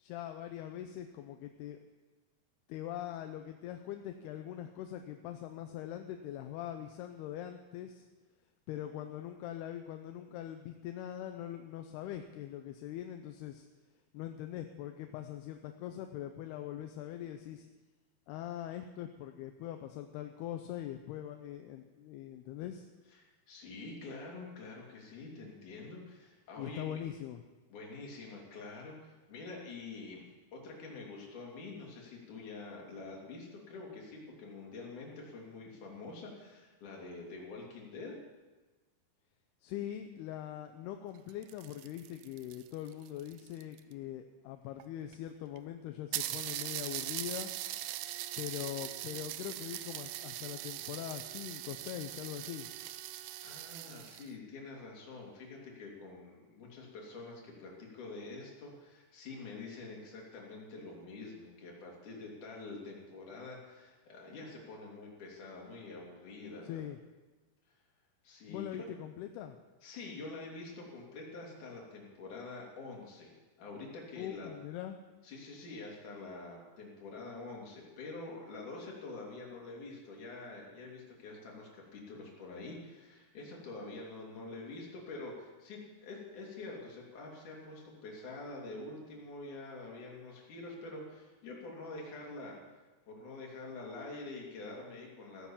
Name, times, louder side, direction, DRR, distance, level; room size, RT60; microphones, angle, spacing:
voice 1, 0.0-1.9 2.7-8.1 8.7-13.7 14.1-17.7 18.3-22.9 26.5-27.4 39.6-47.5 48.4-52.7 66.7-67.0 68.5-69.6 74.2-75.0, left 11 dB, 80° left, 6 dB, 2.7 m, -42 dB
voice 2, 23.1-27.0 27.7-38.2 53.4-66.8 68.2-68.9 69.8-73.3 73.6-74.6 75.2-92.6 93.1-95.5, left 3 dB, 50° left, -2 dB, 4.2 m, -46 dB
sound 1, 41.2-43.9 44.8-44.9 45.1-45.2 45.6-45.7 46.1-54.3, right 14 dB, 80° right, 2.5 m, -41 dB
16.5 x 10.0 x 7.3 m, 1.2 s
omnidirectional pair, 4.7 m